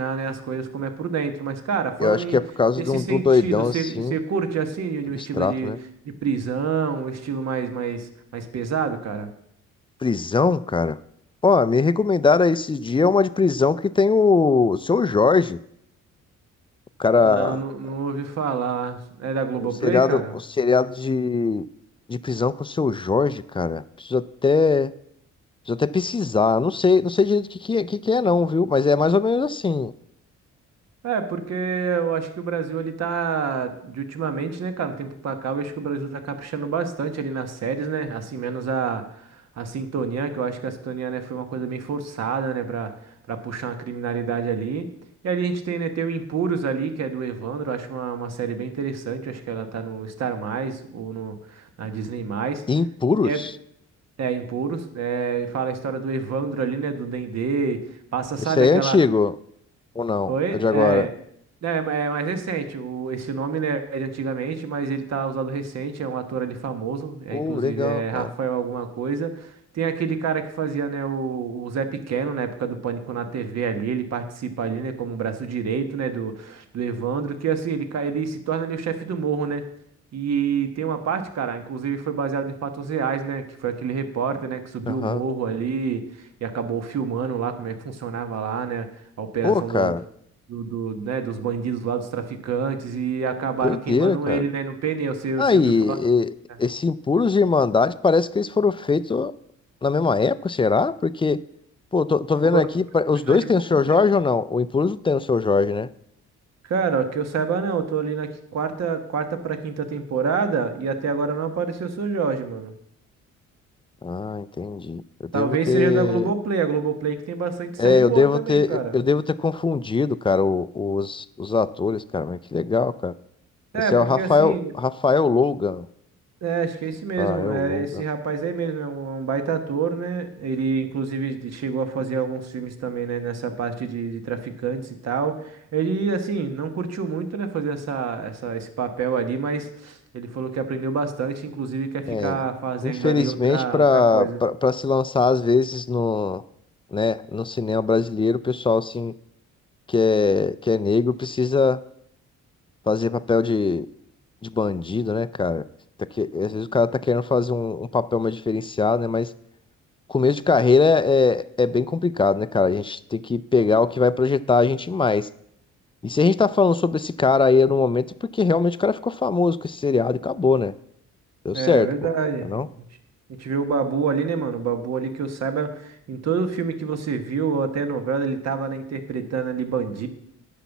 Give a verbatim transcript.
né, as coisas como é por dentro. Mas, cara, Eu acho que é falando por causa de nesse um do sentido, doidão você, você assim, curte assim, o estilo abstrato, de, né? de prisão, o estilo mais, mais, mais pesado, cara? Prisão, cara. Ó, me recomendaram esses dias uma de prisão que tem o Seu Jorge. O Não, cara, não, não ouvi falar. É da o Globoplay, seriado, o cara? seriado de, de prisão com o Seu Jorge, cara. Preciso até, preciso até pesquisar. Não sei, não sei direito o que, que, é, que que é não, viu? Mas é mais ou menos assim. É, porque eu acho que o Brasil ele tá, de ultimamente, né, cara, um tempo pra cá, eu acho que o Brasil tá caprichando bastante ali nas séries, né, assim, menos a, a sintonia, que eu acho que a sintonia, né, foi uma coisa bem forçada, né, pra, pra puxar uma criminalidade ali. E ali a gente tem, né, tem o Impuros ali, que é do Evandro, eu acho uma, uma série bem interessante, eu acho que ela tá no Star Mais ou no, na Disney Mais. É, Impuros? é Impuros, é, fala a história do Evandro ali, né, do Dendê, passa, Esse sabe, aí é aquela... antigo, ou não? É Oi? de agora? É, é, é mais recente. O, esse nome, né, é de antigamente, mas ele tá usado recente. É um ator ali famoso. É, Oh, inclusive legal, é cara. Rafael alguma coisa. Tem aquele cara que fazia, né, o, o Zé Pequeno na época do Pânico na T V ali. Ele participa ali, né, como braço direito, né, do, do Evandro. Que assim, ele, cai- ele se torna ali, o chefe do morro, né? E tem uma parte, cara, inclusive foi baseado em fatos reais, né? Que foi aquele repórter, né, que subiu o Aham. morro ali e acabou filmando lá como é que funcionava lá, né? A Pô, operação do, cara, do, do, né, dos bandidos lá, dos traficantes, e acabaram doideira, queimando ele, cara. né, no pneu. Você, você ouviu falar? Aí, e- esse Impuros de Irmandade parece que eles foram feitos na mesma época, será? Porque, pô, tô, tô vendo aqui, pa- os dois têm o Seu Jorge ou não? O Impuros não tem o Seu Jorge, né? Cara, que eu saiba não, eu tô ali na quarta, quarta pra quinta temporada e até agora não apareceu o seu Jorge, mano. Ah, entendi. Eu devo Talvez seja da ter. Globoplay, a Globoplay que tem bastante série É, eu boa devo também, ter, eu cara. devo ter confundido, cara, o- os, os atores, cara, mas que legal, cara. É, Esse é o porque Rafael, assim, Rafael Logan. é, acho que é esse mesmo, Rafael é esse Logan. rapaz aí mesmo, é um, um baita ator, né? Ele inclusive chegou a fazer alguns filmes também, né, nessa parte de, de traficantes e tal. Ele, assim, não curtiu muito, né, fazer essa, essa, esse papel ali, mas ele falou que aprendeu bastante, inclusive quer É, ficar fazendo ali infelizmente, outra, outra para coisa. para se lançar às vezes no, né, no cinema brasileiro, o pessoal assim que é, que é negro precisa fazer papel de, de bandido, né, cara? Tá que- às vezes o cara tá querendo fazer um, um papel mais diferenciado, né? Mas começo de carreira é, é bem complicado, né, cara? A gente tem que pegar o que vai projetar a gente mais. E se a gente tá falando sobre esse cara aí no momento, é porque realmente o cara ficou famoso com esse seriado e acabou, né? Deu É certo, pô. Não é verdade. não? A gente vê o Babu ali, né, mano? O Babu ali que eu saiba, em todo filme que você viu, ou até novela, ele tava, né, interpretando ali bandido.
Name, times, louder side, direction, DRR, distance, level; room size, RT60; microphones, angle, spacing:
voice 1, 0.0-2.4 2.8-5.7 6.0-9.3 17.2-20.3 31.0-39.0 39.3-44.9 45.2-52.6 53.2-53.4 54.2-57.8 58.1-59.0 60.3-61.1 61.6-79.6 80.1-86.0 86.4-88.9 89.2-89.9 90.5-96.0 102.5-102.6 103.1-103.5 103.9-104.0 106.6-112.7 115.3-118.9 123.7-124.7 126.4-144.4 171.5-172.9 173.4-180.1, right 6 dB, 60° right, 8 dB, 1.3 m, -27 dB
voice 2, 2.0-4.1 5.2-5.8 10.0-11.0 11.4-15.6 17.0-17.6 19.6-20.2 20.6-21.7 22.1-24.9 25.7-29.9 52.7-53.5 58.6-59.3 60.0-61.1 67.3-68.3 84.9-85.2 89.4-90.0 93.6-94.4 95.4-96.3 96.6-99.3 99.8-101.4 101.9-105.9 114.0-116.3 117.8-123.1 123.9-125.9 127.2-128.0 142.1-142.4 142.8-146.4 146.9-149.1 149.9-151.8 152.9-153.9 154.4-155.6 156.2-159.3 160.1-165.3 166.0-170.8 171.4-171.9 172.4-172.7, left 4 dB, 20° left, 16 dB, 0.4 m, -21 dB
10.0 x 5.7 x 7.1 m, 0.71 s
cardioid pair, 90°, 30 cm